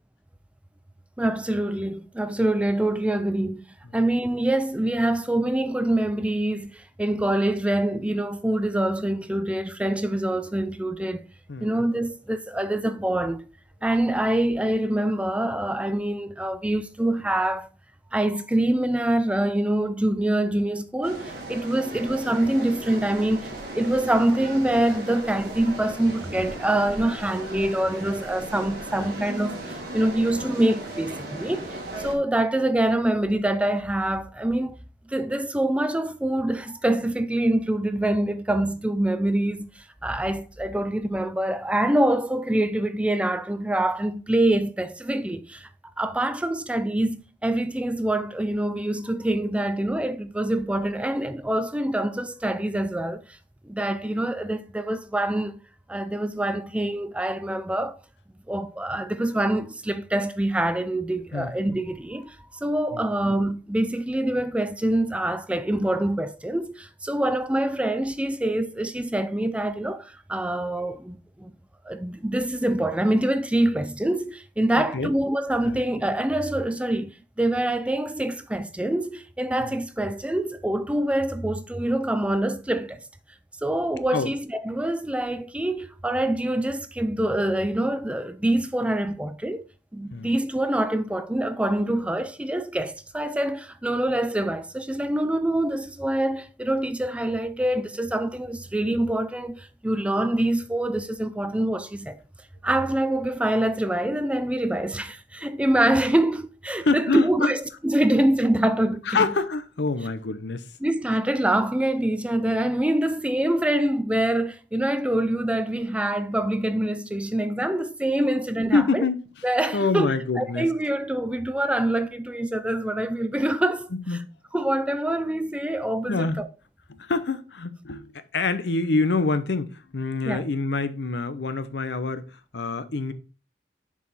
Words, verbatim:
Absolutely, absolutely. I totally agree. I mean, yes, we have so many good memories in college when you know food is also included, friendship is also included. You Hmm. know, this this uh, there's a bond, and I I remember. Uh, I mean, uh, we used to have ice cream in our uh, you know junior junior school. It was it was something different. I mean, it was something where the canteen person would get uh, you know handmade or you know s- uh, some some kind of you know he used to make basically. So that is again a memory that I have. I mean, th- there's so much of food specifically included when it comes to memories. I, I totally remember, and also creativity and art and craft and play specifically. Apart from studies, everything is what you know we used to think that you know it, it was important, and, and also in terms of studies as well. That you know there, there was one uh, there was one thing I remember of, uh, there was one slip test we had in de- uh, Hmm. in degree. So um, basically there were questions asked, like important questions. So one of my friends, she says she said me that you know uh, this is important. I mean, there were three questions. In that, two Okay. were something, uh, and uh, so, sorry, there were I think six questions. In that six questions, or two were supposed to you know come on a slip test. So what she Oh. said was like, ki, all right, you just skip the, uh, you know, the, these four are important. Hmm. These two are not important according to her. She just guessed. So I said, no, no, let's revise. So she's like, no, no, no, this is where, you know, teacher highlighted. This is something that's really important. You learn these four. This is important, what she said. I was like, okay, fine, let's revise. And then we revised. Imagine the two questions we didn't say that on the three. Oh my goodness. We started laughing at each other, and me and the same friend where you know I told you that we had public administration exam, the same incident happened where Oh my I goodness. think we are two we two are unlucky to each other is what I feel, because whatever we say opposite Yeah. comes. And you, you know one thing, mm, uh, Yeah. in my mm, uh, one of my our uh, English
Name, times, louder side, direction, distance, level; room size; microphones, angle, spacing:
voice 1, 1.2-3.6 3.9-11.2 11.6-13.5 13.8-17.7 18.1-31.7 32.0-34.8 35.1-45.7 46.0-53.2 53.7-55.6 55.9-58.0 58.5-71.5 71.8-83.0 83.6-89.6 89.9-102.2 102.6-109.3 110.8-119.0 119.4-123.9 124.5-126.4 130.3-130.4, right 1 dB, 5° right, 0.4 m, -25 dB
voice 2, 11.5-11.9 61.3-61.8 62.9-63.0 74.8-75.1 75.6-75.8 79.6-79.8 84.1-84.3 90.1-90.3 106.8-107.5 109.0-110.7 118.7-119.3 119.7-120.7 123.9-124.3 126.1-126.4 126.9-133.1, left 3 dB, 75° left, 0.7 m, -26 dB
sound 1, 21.0-32.1, right 1 dB, 60° right, 2.4 m, -36 dB
7.0 x 4.9 x 4.1 m
head